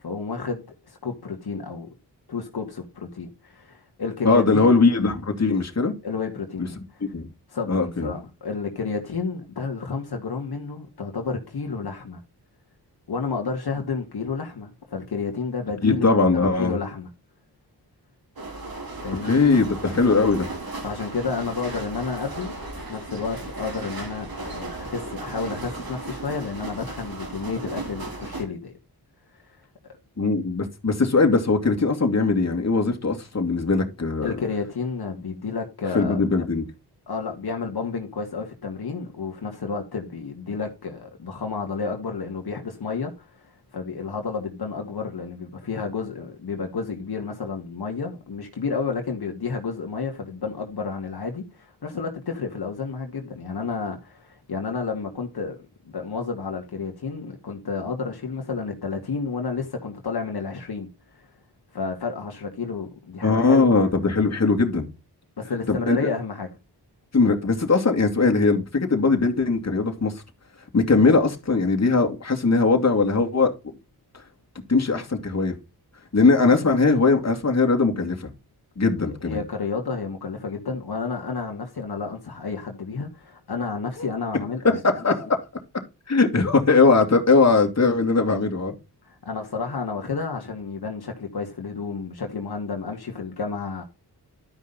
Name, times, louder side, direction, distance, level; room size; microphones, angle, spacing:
voice 1, 0.0-1.9 2.3-4.7 6.0-7.0 7.5-12.2 13.1-16.1 16.6-17.1 19.0-19.4 20.8-22.6 22.9-28.7 29.5-29.6 34.2-36.2 37.1-55.6 55.9-61.3 61.7-63.7 65.4-66.5 79.2-84.8 89.0-93.8, left 4 dB, 65° left, 1.9 m, -31 dB
voice 2, 4.2-5.9 7.1-7.3 7.7-8.1 15.8-16.8 19.2-20.5 30.2-34.4 35.9-36.6 63.2-64.9 65.7-66.0 67.1-70.1 70.7-73.5 74.7-75.5 76.1-78.3 78.8-79.4 84.0-84.1 84.3-85.4 86.1-88.7, left 3 dB, 40° left, 2.5 m, -20 dB
sound 1, 18.4-28.4, right 2 dB, 60° right, 3.5 m, -36 dB
12.0 x 5.5 x 4.0 m
cardioid pair, 60°, 40 cm